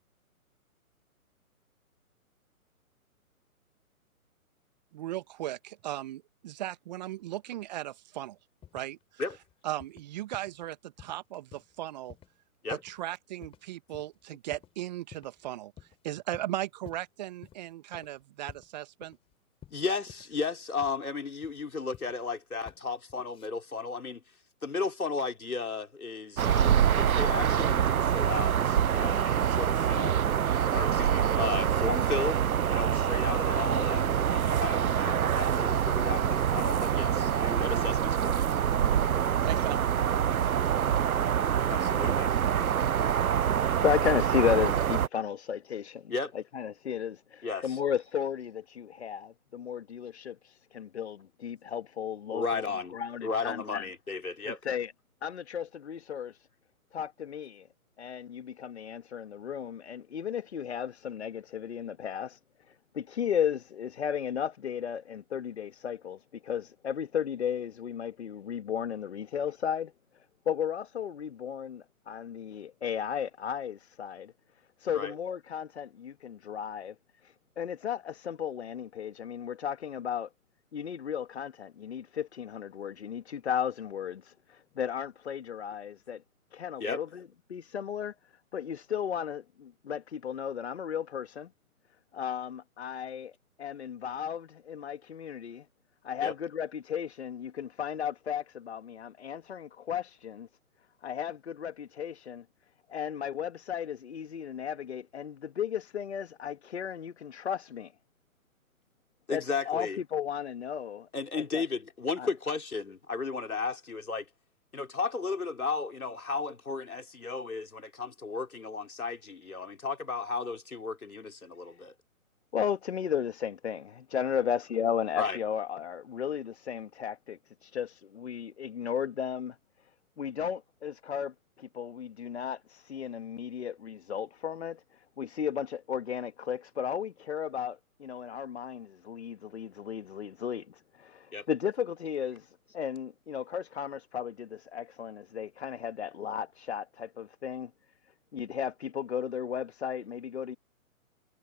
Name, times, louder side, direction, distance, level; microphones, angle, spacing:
voice 1, 4.9-8.4 8.7-9.0 9.6-12.2 12.7-15.7 16.0-19.2 39.4-39.8, right 14 dB, 30° right, 2.0 m, -37 dB
sound 1, 8.6-9.0 9.3-9.5 9.8-10.0 10.3-10.7 11.0-11.2 11.5-11.8 12.1-12.3 12.7-13.1 13.4-13.7 13.9-14.1 14.5-14.7 15.1-15.5 15.8-16.0 16.3-17.1 17.4-17.6 17.9-18.2 18.5-19.3 19.6-20.4 20.8-21.1 21.4-22.3 22.7-22.8 23.1-23.5, left 10 dB, 10° left, 5.2 m, -51 dB
voice 2, 19.7-24.2 24.6-30.2 30.7-32.4 32.7-38.4 41.7-42.3 46.1-46.3 47.4-47.8 52.3-54.6 74.9-75.1 86.8-87.0 96.2-96.3 109.3-110.0 111.1-114.3 114.7-121.9 125.2-125.4 141.3-141.5, left 4 dB, 75° left, 4.2 m, -34 dB
sound 2, 26.4-45.1, right 9 dB, 70° right, 0.6 m, -26 dB
voice 3, 43.8-53.9 54.4-54.9 55.2-56.5 56.9-57.7 58.0-62.4 62.7-69.9 70.4-74.3 74.8-76.9 77.2-80.3 80.7-86.2 86.5-88.1 88.5-91.5 92.1-93.3 93.6-95.6 96.0-100.5 101.0-102.4 102.9-107.9 109.3-111.1 111.3-111.6 112.2-112.3 122.5-129.6 130.2-147.7 148.3-150.6, left 8 dB, 50° left, 1.6 m, -34 dB
figure-of-eight pair, 135°, 44 cm